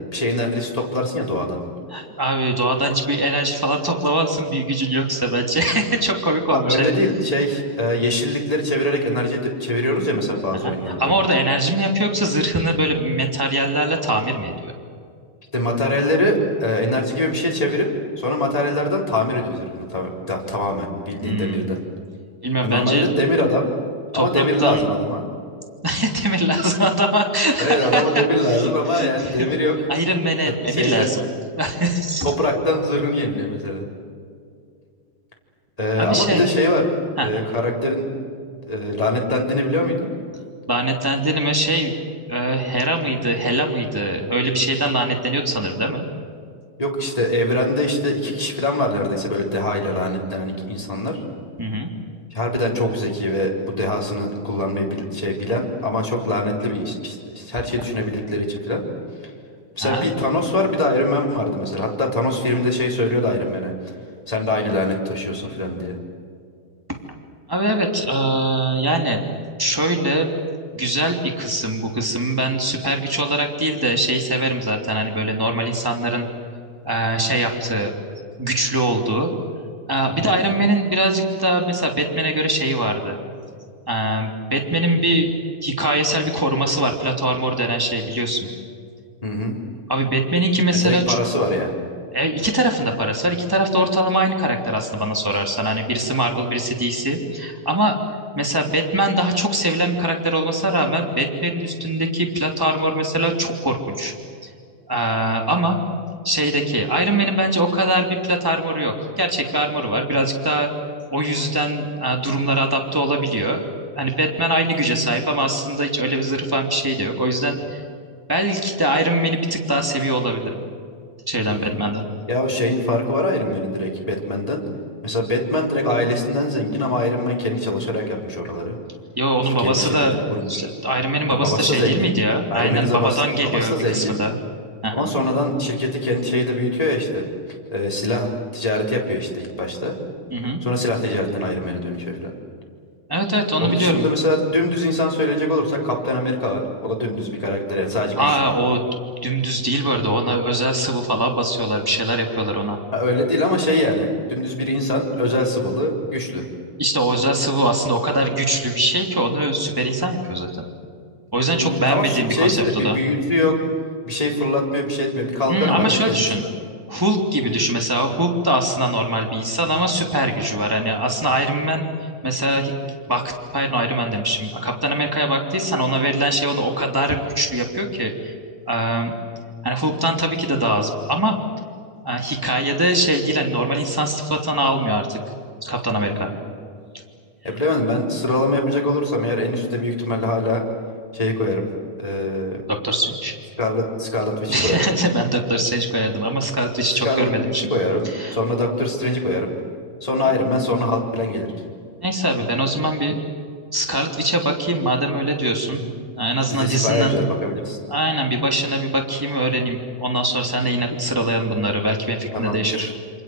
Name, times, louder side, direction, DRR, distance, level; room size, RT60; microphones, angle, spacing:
voice 1, 0.1-1.6 6.5-11.1 15.5-17.9 18.2-21.8 22.6-23.7 24.1-25.3 27.6-29.7 30.7-31.1 32.2-33.8 35.8-36.8 37.2-38.0 38.7-40.1 46.8-51.2 52.3-58.8 59.8-63.7 64.3-66.0 80.1-80.3 89.2-89.5 90.7-91.7 121.5-121.8 122.3-124.6 125.0-128.7 129.6-130.5 131.3-132.1 132.5-134.1 134.9-137.2 137.7-140.0 140.6-142.3 143.6-148.4 152.9-156.5 161.6-163.6 164.0-166.5 186.1-186.3 187.4-190.6 191.1-191.7 192.0-192.6 193.6-194.9 197.0-197.3 197.7-199.5 200.0-201.5 205.8-205.9 206.5-207.8 212.3-212.9, left 1 dB, 10° left, -1 dB, 4.1 m, -22 dB
voice 2, 1.9-6.9 10.6-14.7 21.3-21.6 22.4-23.1 24.1-24.8 25.8-28.0 28.4-29.5 29.9-32.3 36.0-36.5 37.2-37.3 40.7-41.9 42.3-46.1 51.6-51.9 59.8-60.1 67.5-69.2 69.6-70.3 70.7-76.3 76.8-77.9 78.4-79.3 79.9-83.2 83.9-85.3 85.6-88.5 89.9-91.0 92.1-98.0 98.3-104.1 104.4-104.5 104.9-105.8 106.2-110.7 111.1-117.8 118.3-120.6 121.3-122.1 129.2-130.2 130.5-134.4 134.8-135.1 140.3-140.6 143.1-144.1 148.2-148.8 149.2-152.8 156.8-160.7 161.3-163.0 165.5-166.5 166.9-172.7 173.1-178.3 178.7-179.1 179.6-181.3 182.0-185.2 185.6-186.3 192.7-193.3 194.5-197.7 198.1-198.4 202.0-203.2 203.7-205.8 206.1-207.3 207.9-212.9, right 1 dB, 5° right, 3 dB, 2.7 m, -22 dB
28.0 x 26.5 x 7.9 m, 2.3 s
omnidirectional pair, 3.6 m